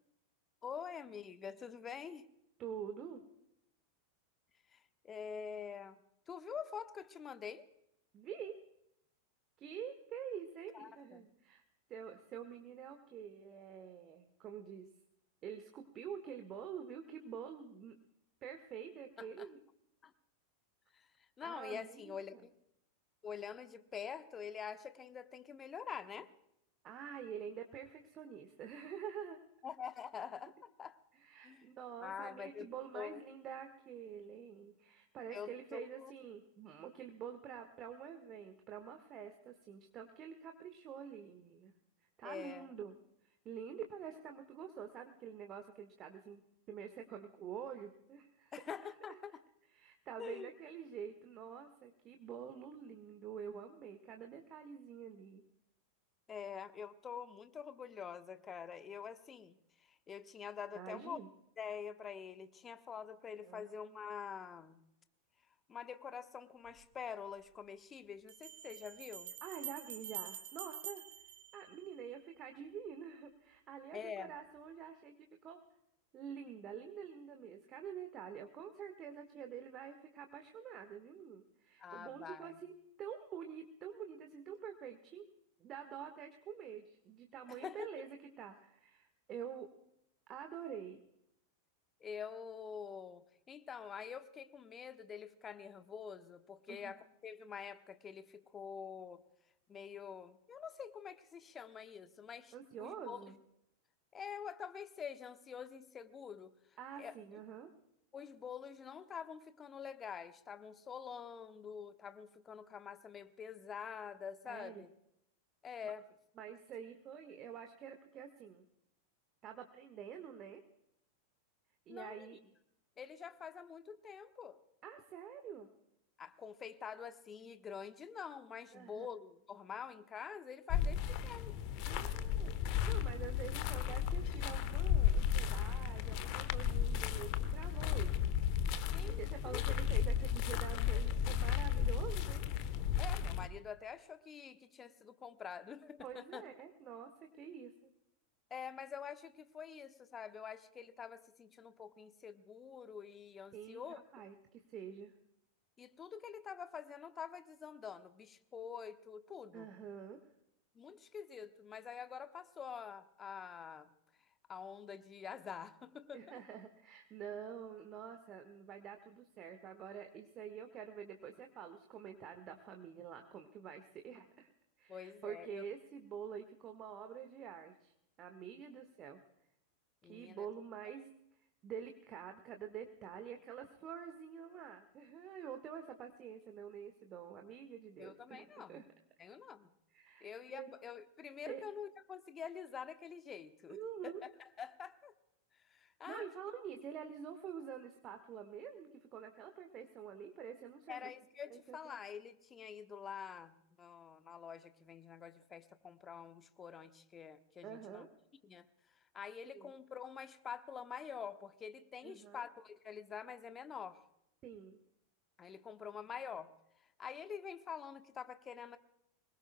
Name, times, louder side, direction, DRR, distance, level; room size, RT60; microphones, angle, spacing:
voice 1, 0.6-2.3 4.7-6.0 6.3-7.6 10.7-11.3 19.2-19.5 20.0-20.1 20.9-21.1 21.4-22.5 23.2-26.3 29.6-31.0 31.4-31.7 32.0-33.2 35.3-36.1 42.2-42.7 48.5-49.4 50.2-50.5 56.3-61.2 61.6-64.8 65.7-69.3 73.9-74.3 81.8-82.6 87.5-87.9 92.0-99.2 99.7-103.2 104.1-106.5 107.0-107.1 108.1-114.9 115.6-116.0 121.9-122.4 123.0-124.6 126.2-131.6 138.9-139.6 143.0-146.4 148.5-154.0 155.8-159.7 160.7-163.9 164.5-166.4 174.9-175.6 180.0-180.5 188.0-188.8 189.2-189.7 190.2-193.8 194.0-194.3 194.6-195.1 195.7-196.2 200.9-208.1 208.4-208.7 209.1-214.1 215.4-216.5 217.0-218.8, left 7 dB, 20° left, 9 dB, 1.2 m, -47 dB
voice 2, 2.6-3.2 8.1-8.6 9.6-11.6 11.9-14.9 15.4-17.9 18.4-19.6 21.4-22.4 26.8-29.4 31.1-41.7 42.2-43.0 43.2-46.4 46.7-48.5 49.1-49.2 49.7-55.4 60.7-61.3 63.4-63.7 69.4-71.0 71.5-75.6 76.1-82.7 83.0-85.3 85.6-89.7 90.3-91.0 96.7-96.9 102.5-103.4 106.8-107.7 114.4-114.8 115.8-115.9 116.4-118.7 119.4-120.6 121.9-122.4 124.8-125.7 128.7-129.1 131.9-138.3 139.1-142.4 146.0-147.7 153.5-153.8 154.1-155.1 159.5-160.2 166.1-174.5 174.8-179.2 180.0-181.1 181.6-188.9 189.9-190.3 190.5-190.7 191.5-191.6 193.7-194.2 196.1-201.1 201.5-201.8 207.6-208.1 209.5-209.7 212.0-212.5 214.4-214.8, right 8 dB, 30° right, 5 dB, 1.6 m, -48 dB
sound 1, 66.7-66.8 68.3-72.3, right 10 dB, 55° right, 2.0 m, -47 dB
sound 2, 130.7-143.5, left 8 dB, 45° left, 1.1 m, -34 dB
25.0 x 22.0 x 2.2 m, 0.79 s
figure-of-eight pair, 90°, 0 cm